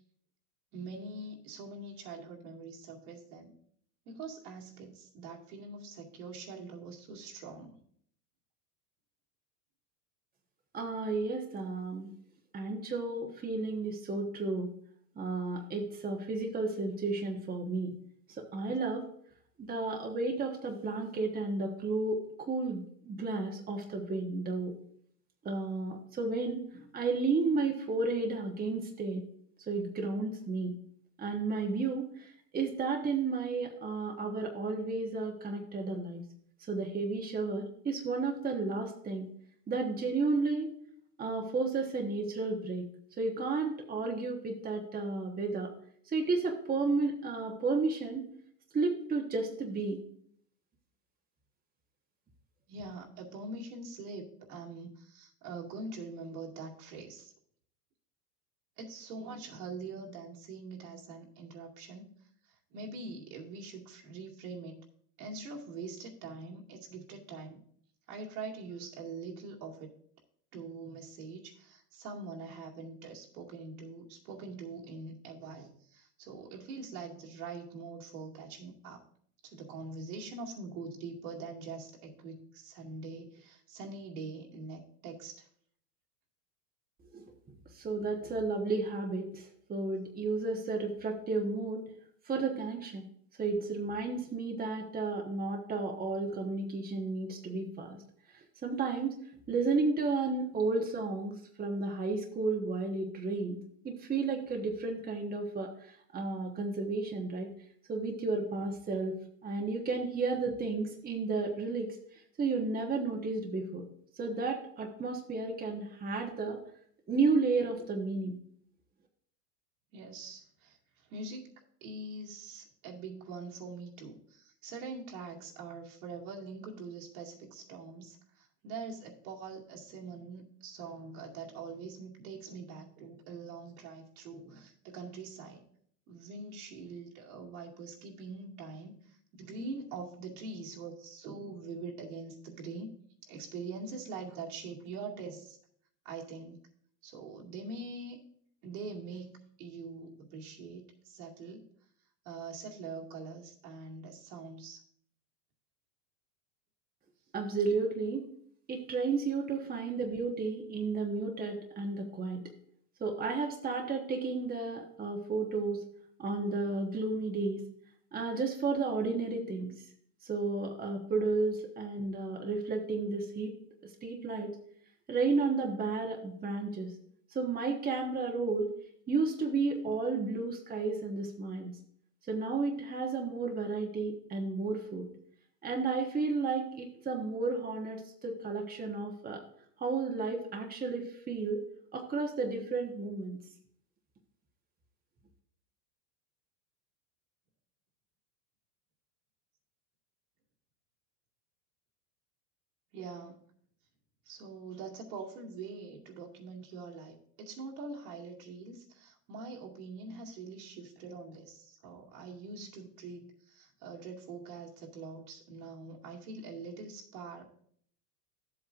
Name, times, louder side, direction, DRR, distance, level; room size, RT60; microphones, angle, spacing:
voice 1, 0.7-3.5 4.1-7.8 18.6-18.7 26.7-26.9 52.7-57.3 58.8-62.1 62.7-64.8 65.2-67.6 68.1-69.9 70.5-79.0 79.4-85.5 119.9-120.8 121.1-121.5 121.8-135.6 136.1-142.9 143.2-145.6 146.0-146.6 147.0-148.2 148.6-151.7 152.2-154.8 202.9-203.4 204.3-217.5, right 4 dB, 65° right, -2 dB, 2.3 m, -44 dB
voice 2, 10.7-12.1 12.5-14.7 15.2-17.9 18.4-19.1 19.6-24.7 25.4-26.7 26.9-29.2 29.7-30.7 31.2-36.2 36.7-39.3 39.7-40.7 41.2-42.9 43.2-45.7 46.1-48.3 48.7-50.0 87.1-87.3 87.7-91.8 92.3-93.0 93.4-98.0 98.6-99.2 99.5-103.6 103.8-105.7 106.1-107.5 107.9-109.2 109.4-112.0 112.4-113.8 114.2-116.6 117.1-118.4 157.3-158.3 158.7-162.4 163.0-165.8 166.2-167.6 168.1-169.7 170.3-173.5 174.0-174.6 175.1-176.9 177.3-178.7 179.1-181.7 182.3-185.1 185.6-189.4 189.8-191.6 191.9-193.4, right 3 dB, 20° right, 1 dB, 1.2 m, -32 dB
12.5 x 7.9 x 2.5 m, 0.62 s
hypercardioid pair, 105°, 48 cm